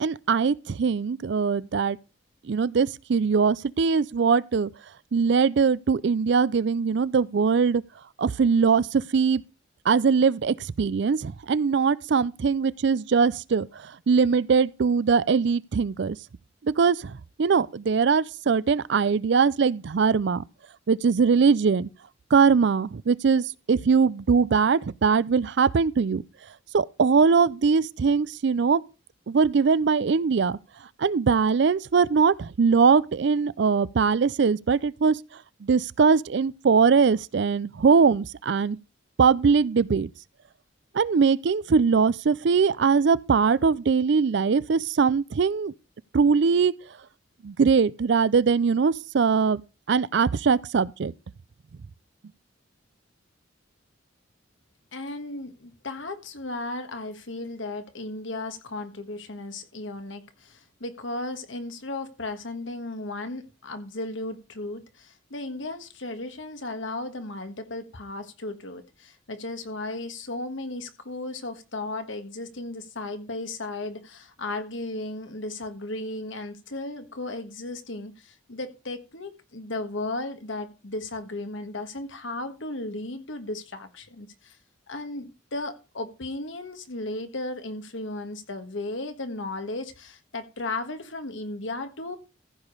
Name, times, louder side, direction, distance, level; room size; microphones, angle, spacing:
voice 1, 0.0-2.0 2.4-4.7 5.1-7.8 8.2-9.4 9.9-16.2 16.6-20.4 20.9-21.9 22.3-26.2 26.7-28.8 29.3-30.6 31.0-35.2 35.6-38.8 39.2-40.1 40.9-45.7 46.1-46.7 47.4-49.6 49.9-51.1, right 5 dB, 60° right, 0.4 m, -21 dB
voice 2, 54.9-84.6 84.9-92.2, left 2 dB, 75° left, 1.5 m, -35 dB
14.5 x 5.0 x 5.3 m
head